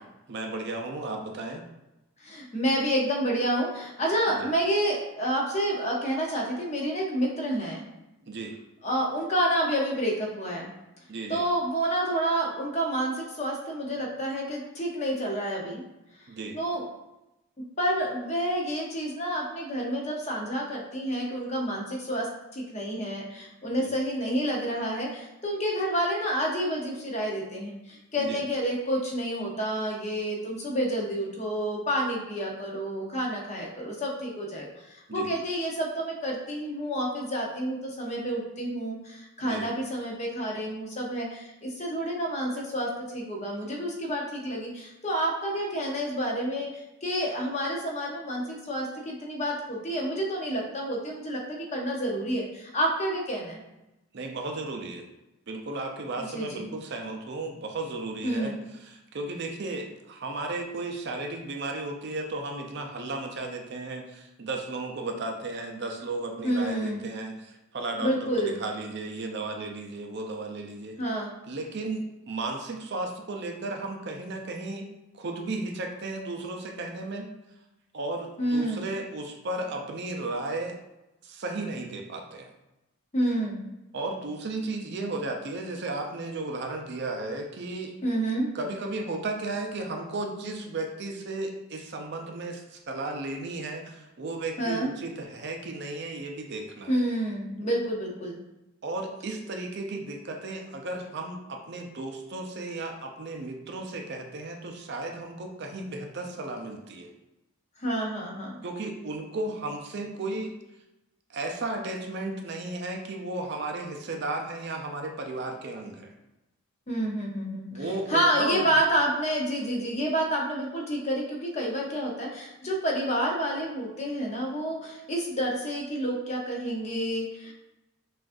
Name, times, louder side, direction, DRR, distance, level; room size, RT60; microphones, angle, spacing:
voice 1, 0.3-1.6 4.4-4.5 8.2-8.5 11.1-11.4 16.3-16.6 23.8-23.9 28.2-28.4 35.1-35.3 39.4-39.7 54.1-55.1 55.5-71.0 71.5-74.9 75.1-77.3 77.9-80.8 81.2-82.5 83.9-87.9 88.5-97.0 98.8-107.1 108.6-110.5 111.3-116.1 117.7-118.8, right 2 dB, 50° right, 3 dB, 0.5 m, -34 dB
voice 2, 2.2-7.9 8.8-10.7 11.3-15.8 16.5-16.8 17.8-53.6 56.2-56.6 58.2-58.6 66.4-67.1 68.0-68.6 71.0-71.3 78.4-78.8 83.1-83.6 88.0-88.5 94.6-94.9 96.9-98.4 107.8-108.6 116.9-127.5, right 1 dB, 30° left, -1 dB, 0.7 m, -29 dB
5.9 x 2.5 x 2.5 m, 0.95 s
head